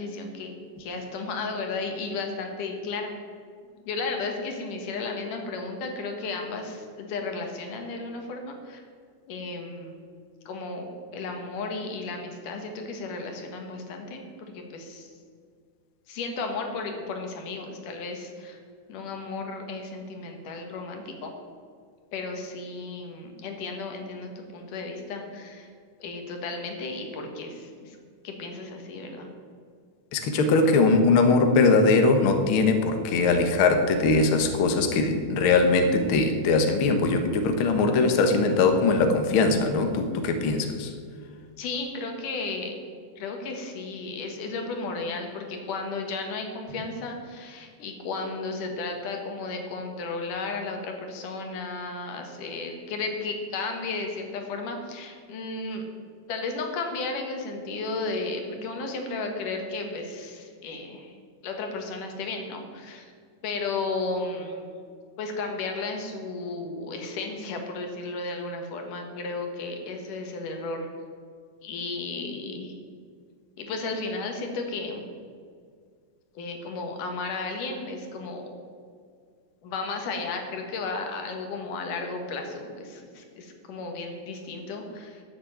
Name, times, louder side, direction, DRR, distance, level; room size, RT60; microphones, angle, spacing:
voice 1, 0.0-3.1 3.9-8.8 9.3-10.0 10.5-15.1 16.1-18.6 18.9-21.3 22.1-25.7 26.0-28.0 28.2-29.3 41.6-42.8 43.2-55.8 56.3-61.2 61.4-63.1 63.4-64.6 65.2-70.9 71.6-72.7 73.6-75.0 76.4-78.5 79.6-85.2, left 3 dB, 90° left, 3 dB, 3.2 m, -34 dB
voice 2, 30.1-40.9, left 3 dB, 55° left, 6 dB, 1.6 m, -21 dB
13.0 x 6.9 x 9.3 m, 2.1 s
omnidirectional pair, 3.6 m